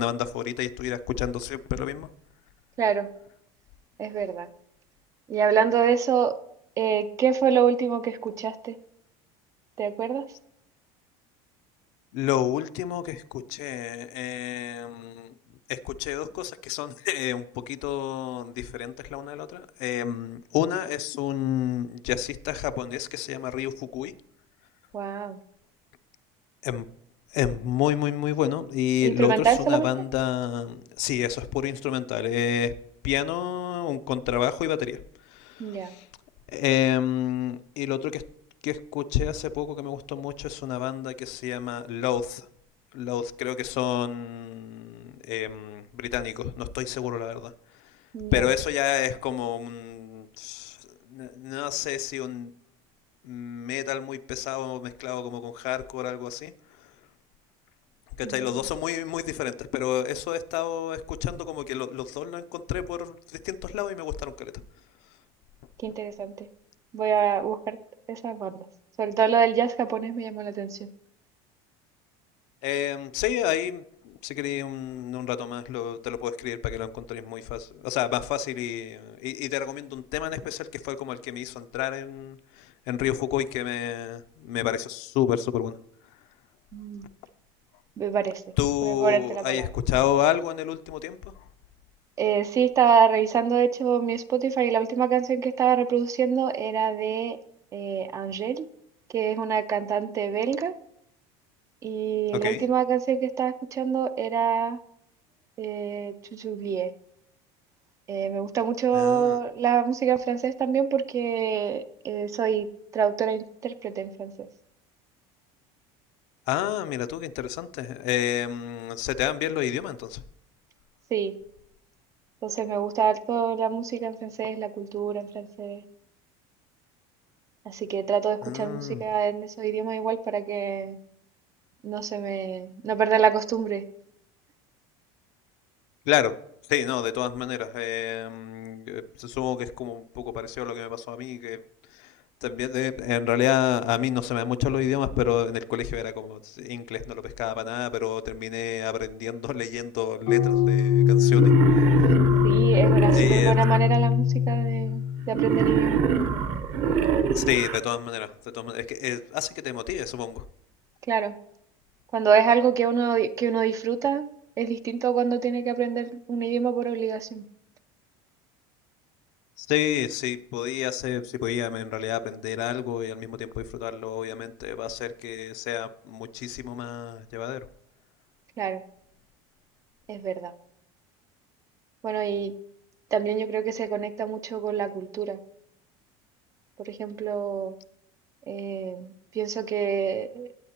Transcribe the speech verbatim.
una banda favorita y estuviera escuchando siempre lo mismo. Claro, es verdad. Y hablando de eso, eh, ¿qué fue lo último que escuchaste? ¿Te acuerdas? Lo último que escuché, eh, escuché dos cosas que son eh, un poquito diferentes la una de la otra. Eh, una es un jazzista japonés que se llama Ryo Fukui. Wow. Es, es muy, muy, muy bueno. Y lo otro ¿Instrumental es una solamente? banda, sí, eso es puro instrumental. Es piano, un contrabajo y batería. Ya. Em, y lo otro que, que escuché hace poco que me gustó mucho es una banda que se llama Loath. Loath, creo que son em, británicos, no estoy seguro la verdad. Pero Ya. eso ya es como un, no sé si un metal muy pesado mezclado como con hardcore, algo así. ¿Cachai? Los dos son muy, muy diferentes, pero eso he estado escuchando como que lo- los dos los encontré por distintos lados y me gustaron caleta. Qué interesante. Voy a buscar esas bandas. Sobre todo lo del jazz japonés me llamó la atención. Eh, sí, ahí si queréis un, un rato más lo- te lo puedo escribir para que lo encontréis muy fácil. O sea, más fácil y, y- y te recomiendo un tema en especial que fue como el que me hizo entrar en, en Río Fukui que me, me pareció súper, súper bueno. Mm, Me parece. Voy a ponerte ¿Tú la has palabra. escuchado algo en el último tiempo? Eh, sí, estaba revisando de hecho mi Spotify y la última canción que estaba reproduciendo era de eh, Angèle, que es una cantante belga. Y Ok. la última canción que estaba escuchando era eh, Chuchubier. Eh, me gusta Ah, mucho la música en francés también porque eh, soy traductora e intérprete en francés. ah, mira tú, qué interesante. Em, ¿se te dan bien los idiomas entonces? Sí, entonces me gusta harto la música en francés, la cultura en francés. Así que trato de escuchar Ah. música en esos idiomas igual para que no se me, no perder la costumbre. Claro, sí, no, de todas maneras. Eh, eh, supongo que es como un poco parecido a lo que me pasó a mí, que también, eh, en realidad a mí no se me dan mucho los idiomas, pero en el colegio era como inglés, no lo pescaba para nada, pero terminé aprendiendo leyendo letras de canciones. Sí, es una súper Eh, buena manera la música de, de aprender idiomas. sí, de todas maneras, de todas maneras. Es que eh, hace que te motive, supongo. Claro, cuando es algo que uno, que uno disfruta, es distinto a cuando tiene que aprender un idioma por obligación. Sí, sí, podía hacer, sí podía en realidad aprender algo y al mismo tiempo disfrutarlo, obviamente va a hacer que sea muchísimo más llevadero. Claro, es verdad. Bueno, y también yo creo que se conecta mucho con la cultura. Por ejemplo, eh, pienso que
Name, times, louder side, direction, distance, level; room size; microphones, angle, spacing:
voice 1, 0.0-2.1 12.1-15.3 15.7-24.1 26.6-26.9 27.3-32.7 33.0-35.0 35.3-36.1 36.5-38.2 38.6-42.4 42.9-47.5 48.3-50.8 51.1-52.5 53.2-56.5 58.2-64.6 72.6-85.7 88.6-91.3 102.4-102.6 108.9-109.4 116.5-120.2 128.4-129.0 136.1-136.3 136.7-141.6 141.9-142.1 142.4-152.1 153.1-153.6 157.3-160.4 169.6-177.7, left 11 dB, 55° left, 0.5 m, -29 dB
voice 2, 2.8-3.1 4.0-4.5 5.3-6.3 6.8-8.8 9.8-10.2 24.9-25.4 29.0-29.9 35.6-35.9 48.1-48.4 58.2-58.4 65.8-66.5 66.9-67.8 68.1-68.6 69.0-70.9 86.7-87.1 88.0-88.4 88.9-89.7 92.2-97.4 97.7-98.7 99.1-100.7 101.8-104.8 105.6-106.9 108.1-112.7 112.9-114.5 121.1-121.3 122.4-125.8 127.7-131.0 131.8-133.8 152.4-156.0 161.1-161.4 162.1-164.3 164.6-167.5 178.6-178.8 180.1-180.5 182.0-182.5 183.1-185.4 186.8-187.7 188.5-190.5, right 7 dB, 20° right, 0.4 m, -26 dB
sound 1, 150.3-155.5, left 9 dB, 80° left, 1.1 m, -21 dB
Wild animals, 151.3-153.8 155.3-157.8, right 7 dB, 45° right, 0.9 m, -24 dB
17.5 x 8.4 x 2.9 m
cardioid pair, 175°, 14 cm